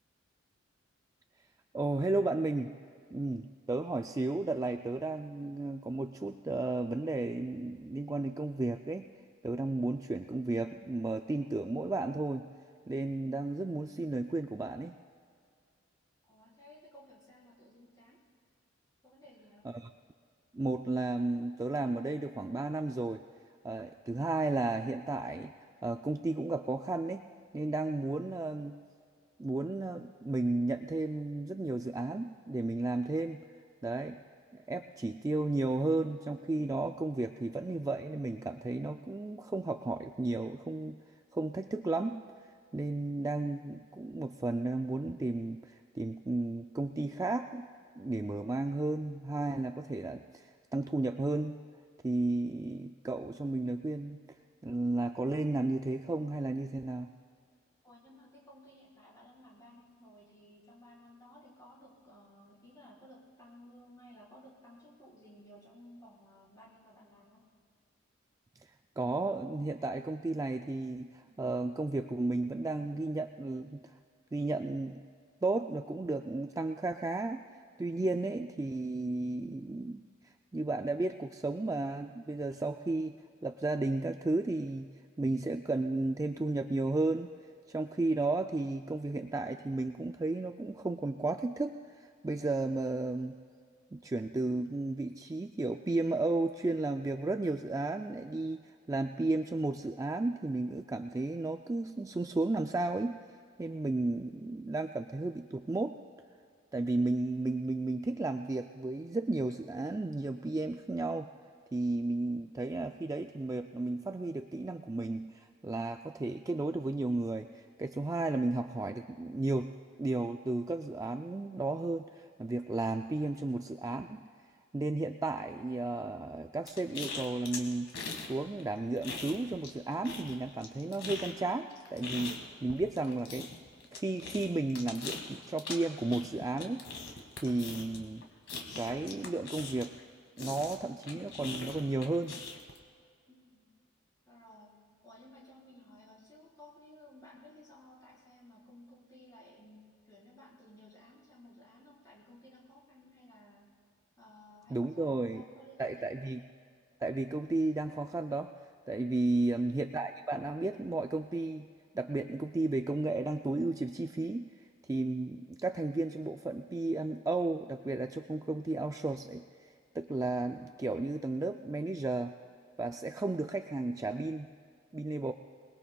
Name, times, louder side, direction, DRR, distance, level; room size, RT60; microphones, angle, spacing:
voice 1, 1.7-2.7 3.1-9.1 9.4-12.5 12.9-14.9 19.7-19.9 20.5-23.2 23.6-25.5 25.8-27.2 27.5-28.8 29.4-33.4 33.8-34.2 34.5-41.0 41.3-42.2 42.7-47.7 48.0-51.6 52.0-54.3 54.6-57.1 69.0-73.9 74.3-75.0 75.4-77.4 77.8-87.3 87.7-93.4 93.9-103.2 103.6-106.0 106.7-111.3 111.7-119.7 120.0-124.2 124.7-127.9 128.2-132.3 132.6-133.5 133.9-138.3 138.8-139.9 140.4-142.4 154.7-155.4 155.8-156.4 157.0-158.5 158.9-161.7 161.9-172.3 172.8-174.5 174.9-175.3, right 2 dB, 15° right, 6 dB, 0.3 m, -33 dB
voice 2, 16.2-18.2 19.0-19.7 57.8-67.5 143.3-143.6 144.3-153.7 154.2-156.3 159.3-159.7, left 1 dB, 20° left, -5 dB, 4.3 m, -56 dB
sound 1, 126.7-128.3 128.6-129.8 130.0-140.0 140.4-142.8, left 3 dB, 75° left, 1.9 m, -42 dB
27.0 x 20.5 x 2.3 m, 2.1 s
head